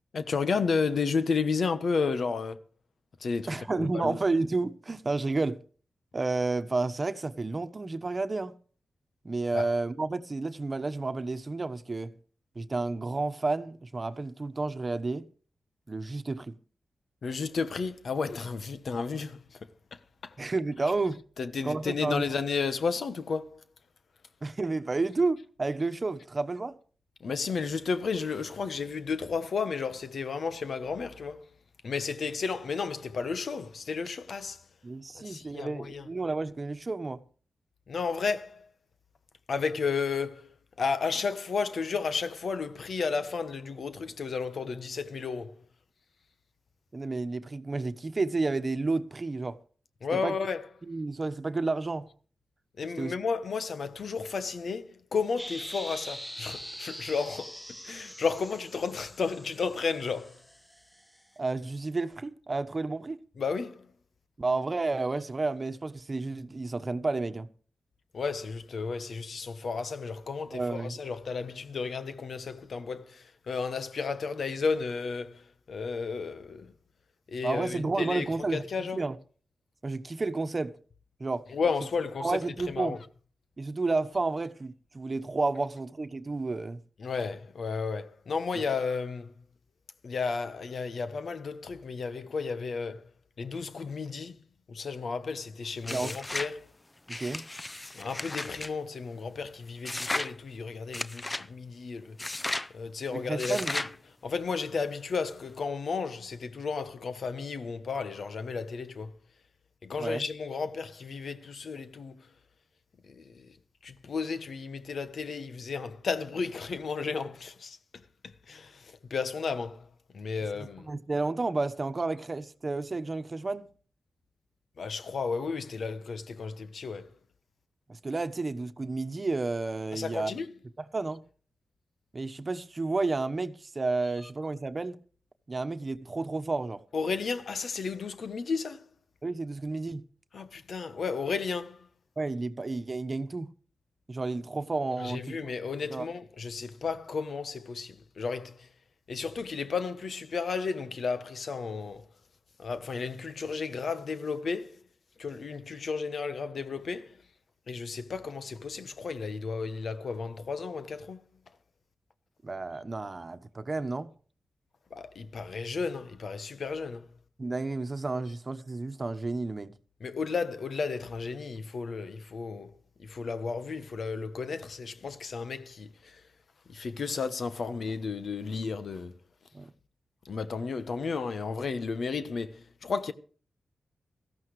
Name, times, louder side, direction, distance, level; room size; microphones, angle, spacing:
voice 1, 0.1-2.6 3.2-4.2 9.5-9.7 17.2-19.6 19.9-20.4 21.4-23.6 27.2-31.5 31.8-34.6 35.1-36.1 37.9-38.7 39.5-45.5 50.0-50.6 52.8-60.4 63.4-63.9 68.1-76.7 77.3-79.0 81.5-82.4 82.7-83.0 87.0-89.3 90.0-93.0 93.4-94.4 94.7-96.7 97.9-102.4 102.7-103.8 104.2-109.2 109.8-112.3 113.0-113.6 113.8-119.9 120.1-120.9 124.8-127.1 129.9-130.5 136.9-138.9 140.3-141.9 145.0-148.7 149.1-152.0 152.6-154.8 155.2-157.2 157.7-161.2 164.9-167.1 170.0-172.7 173.0-176.2 176.7-179.1 180.2-183.1, left 5 dB, 70° left, 1.1 m, -33 dB
voice 2, 3.5-5.6 6.1-8.5 9.2-12.1 12.5-15.3 15.9-16.6 20.4-21.2 21.6-22.2 24.4-26.7 34.8-37.2 46.9-49.6 50.1-50.4 50.9-52.1 53.0-53.1 61.4-63.2 64.4-67.5 70.5-71.0 77.4-79.2 79.8-80.8 81.2-81.5 82.2-83.0 83.6-86.8 88.5-88.6 95.9-96.1 97.1-97.5 103.1-103.8 110.0-110.3 120.6-123.7 127.9-130.4 130.9-131.2 132.1-135.0 135.5-136.8 139.2-140.0 142.2-143.5 144.1-145.5 145.9-146.1 162.4-164.1 167.4-169.7 179.5-179.7, right 3 dB, 40° right, 1.2 m, -31 dB
sound 1, 55.4-61.2, equal, 5° left, 1.5 m, -43 dB
sound 2, 95.8-96.5 97.1-98.7 99.8-100.3 100.9-101.5 102.2-102.7 103.4-103.9, left 2 dB, 30° left, 0.7 m, -34 dB
17.5 x 13.5 x 3.2 m
cardioid pair, 45°, 0 cm